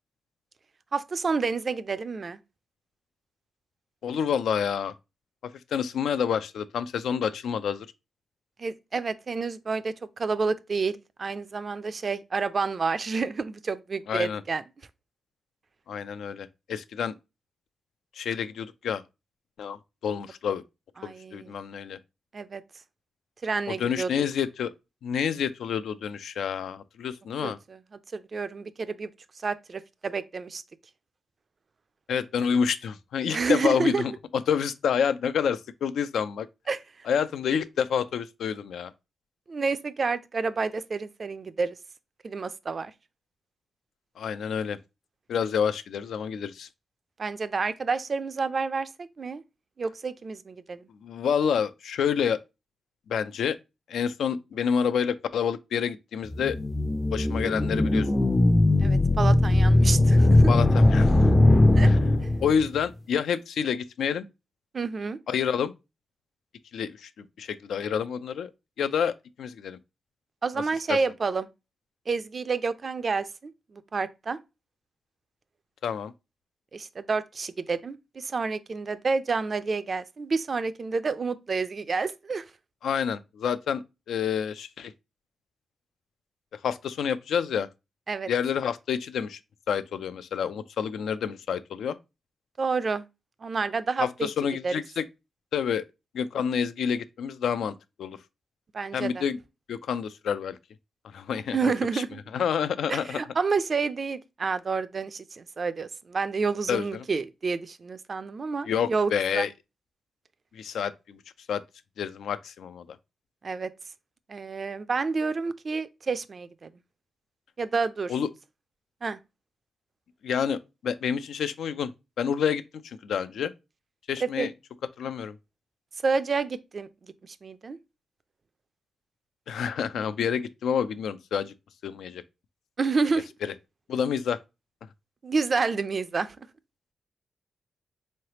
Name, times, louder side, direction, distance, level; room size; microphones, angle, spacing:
voice 1, 0.9-2.4 8.6-14.6 21.0-21.5 22.3-22.6 23.4-24.1 27.4-27.8 28.1-29.1 29.4-30.6 33.3-34.0 36.7-36.8 39.5-41.8 42.2-42.9 47.2-49.4 49.8-50.9 58.8-60.5 61.7-61.9 64.7-65.2 70.4-71.5 72.1-74.4 76.7-82.4 88.1-88.3 92.6-93.1 93.4-94.3 94.6-94.8 98.7-99.2 101.5-102.2 102.9-109.5 113.4-113.7 114.3-116.7 117.6-118.1 119.0-119.2 124.2-124.5 126.0-126.9 127.3-127.8 132.8-133.3 135.2-136.5, right 4 dB, 45° right, 0.4 m, -29 dB
voice 2, 4.0-4.9 5.7-7.9 14.1-14.4 15.9-17.1 18.1-19.0 19.6-19.8 20.0-20.6 21.0-22.0 23.7-24.7 25.0-27.6 32.1-36.5 37.1-38.9 44.2-44.8 45.3-46.7 51.0-52.4 53.1-53.6 53.9-56.6 57.1-58.3 60.5-61.3 61.8-62.0 62.4-64.3 65.3-65.7 66.7-68.5 68.8-69.8 70.9-71.0 75.8-76.1 82.8-83.8 84.1-84.9 86.6-87.7 88.3-89.4 89.7-92.0 94.0-95.0 95.5-95.8 96.1-98.2 98.9-99.4 99.7-100.6 101.1-102.0 102.3-103.2 106.7-107.1 108.7-109.5 110.5-111.2 111.5-111.6 112.0-113.0 118.1-118.3 120.2-121.9 122.2-123.5 124.1-124.5 125.0-125.4 129.5-131.5 131.8-132.2 133.4-133.5 133.9-134.4, left 7 dB, 90° left, 0.3 m, -28 dB
sound 1, 56.3-62.6, left 2 dB, 20° left, 0.4 m, -20 dB
3.8 x 3.2 x 2.8 m
cardioid pair, 85°, 0 cm